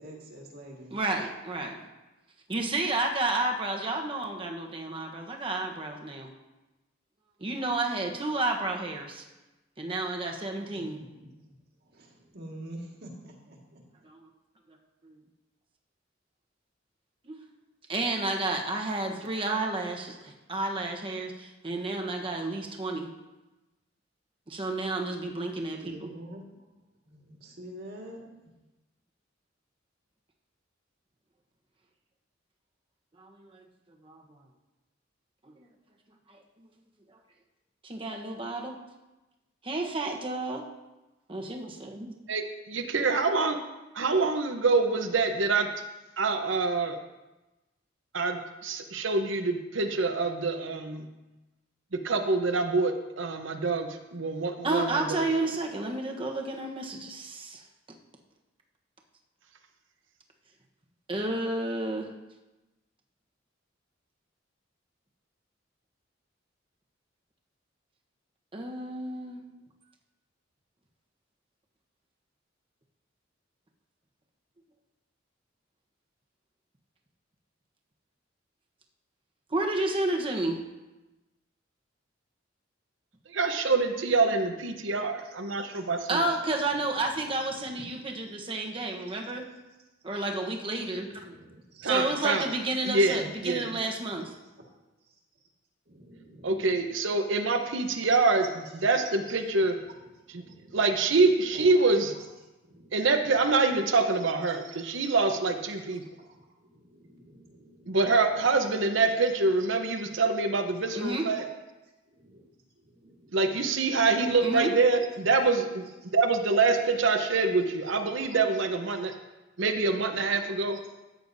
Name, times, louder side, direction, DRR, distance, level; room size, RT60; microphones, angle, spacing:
voice 1, 0.0-1.0 10.8-11.4 11.8-14.0 25.8-26.7 27.0-28.5 85.2-85.9 86.4-87.8 88.4-88.5 89.1-89.6 90.0-90.3 90.7-91.9 92.4-92.6 92.8-92.9 93.7-94.2 95.0-95.5 95.9-97.0 99.6-101.2 101.5-102.2 102.6-103.5 105.2-105.3 105.9-108.8 112.1-112.5 112.8-113.6 116.0-116.1 119.8-120.2, right 1 dB, 55° right, -1 dB, 1.8 m, -49 dB
voice 2, 0.9-1.8 2.5-6.3 7.4-9.2 9.8-11.0 14.0-14.2 17.2-17.4 17.9-23.1 24.5-25.9 33.2-33.6 34.0-34.2 35.5-35.6 36.3-36.4 37.8-38.7 39.6-40.6 41.3-42.1 54.6-57.6 61.1-62.1 68.5-69.4 79.5-80.6 86.1-89.4 90.0-91.3 91.8-94.3 110.9-111.2 114.4-114.7, right 2 dB, 30° right, 1 dB, 1.0 m, -31 dB
voice 3, 42.3-43.6 43.9-45.7 46.2-47.0 48.1-51.1 51.9-55.3 83.3-86.2 91.8-92.5 92.8-93.8 96.4-98.4 98.8-99.8 100.3-100.4 100.7-102.1 102.9-106.0 107.9-111.4 113.3-115.9 116.1-119.1 119.6-120.8, right 3 dB, 70° right, 6 dB, 0.9 m, -25 dB
14.0 x 8.8 x 2.7 m, 1.1 s
head